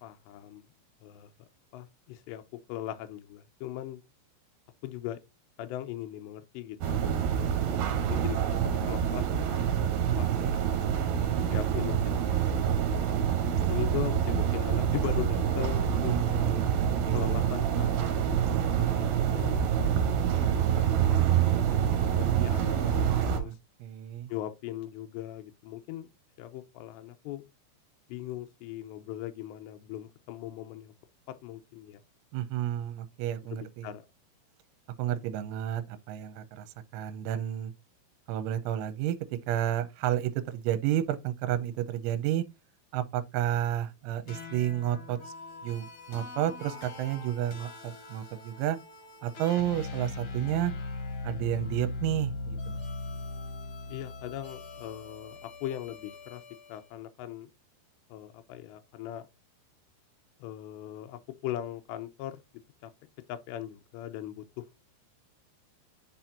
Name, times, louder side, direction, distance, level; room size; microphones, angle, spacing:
voice 1, 0.0-0.7 1.0-1.3 1.7-2.4 2.7-4.0 4.8-5.2 5.6-7.8 8.1-9.7 10.2-10.3 11.3-13.1 13.7-16.2 17.1-23.1 23.4-23.6 24.3-26.1 26.4-27.4 28.1-30.9 31.3-32.0 33.5-34.1 53.9-56.4 56.7-57.5 58.1-59.3 60.4-62.4 62.8-62.9 63.3-64.7, left 13 dB, 90° left, 2.6 m, -40 dB
sound 1, 6.8-23.4, right 8 dB, 65° right, 2.7 m, -26 dB
voice 2, 10.2-10.6 11.1-11.5 16.1-17.4 18.7-19.4 23.4-23.5 23.8-24.3 32.3-33.9 35.0-36.7 36.9-37.7 38.3-42.4 42.9-45.3 45.6-48.8 49.2-50.7 51.2-52.8, right 12 dB, 85° right, 3.1 m, -31 dB
sound 2, 44.3-56.8, left 3 dB, 60° left, 1.4 m, -40 dB
10.0 x 4.3 x 2.6 m
omnidirectional pair, 5.6 m